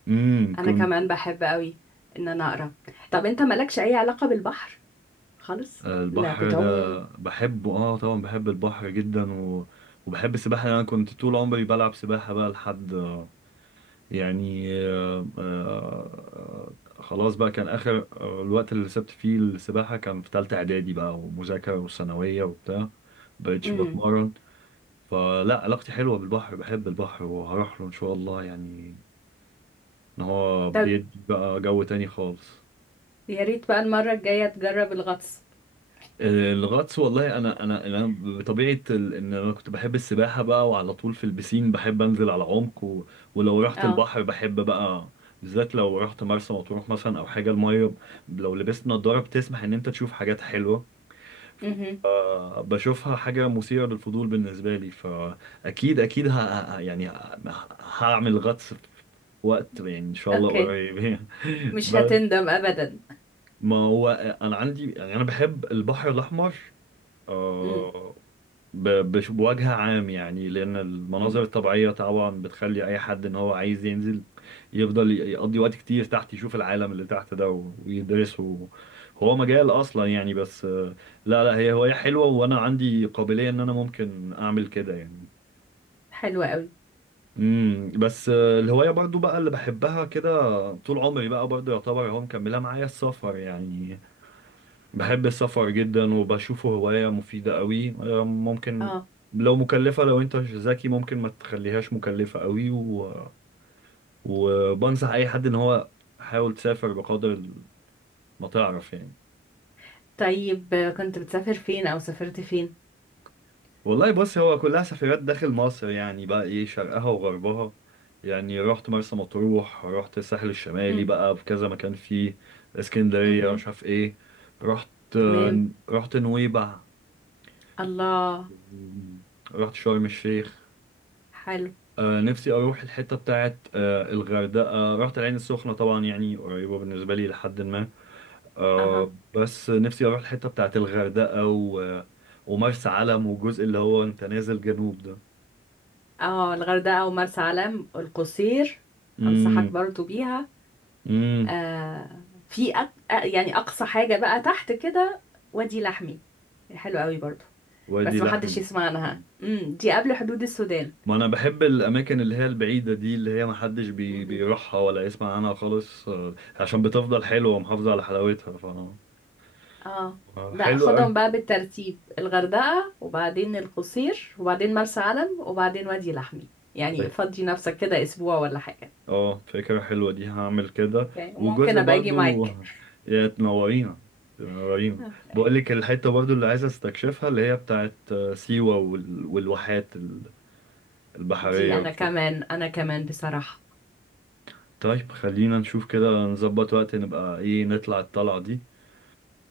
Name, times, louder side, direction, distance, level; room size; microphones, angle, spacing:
voice 1, 0.1-0.9 5.8-9.6 10.1-13.3 14.1-16.7 17.0-22.9 23.4-24.3 25.1-29.0 30.2-32.5 36.2-45.1 45.4-50.8 51.2-51.5 52.0-58.8 59.4-62.2 63.6-66.7 67.3-68.1 68.7-85.3 87.4-94.3 94.9-98.9 99.3-103.3 104.2-105.9 106.2-107.6 108.4-109.1 113.8-117.7 118.2-124.1 124.6-124.8 125.1-126.8 128.7-129.2 129.5-130.5 132.0-142.0 142.5-145.2 149.2-149.8 151.0-151.5 157.9-158.6 159.1-159.2 161.1-169.0 170.4-171.1 177.0-177.1 179.1-182.6 183.1-184.0 184.4-190.3 191.1-191.9 194.5-198.6, right 4 dB, 65° right, 0.4 m, -24 dB
voice 2, 0.6-1.7 2.1-2.7 2.9-4.8 5.4-5.7 6.1-7.0 23.6-24.0 30.7-30.9 33.3-35.2 43.8-44.0 51.6-52.0 60.3-60.7 61.7-63.0 67.6-67.9 71.2-71.4 86.1-86.7 98.8-99.0 109.8-112.7 120.9-121.0 123.2-123.6 125.3-125.6 127.8-128.5 131.3-131.7 138.8-139.1 146.2-148.8 149.3-150.4 151.5-155.2 155.5-156.2 156.7-157.4 158.2-160.9 164.1-164.4 169.8-170.2 170.5-176.4 176.7-178.7 181.2-182.3 185.0-185.1 191.4-193.6, left 1 dB, 10° left, 0.7 m, -26 dB
4.9 x 2.0 x 2.6 m
head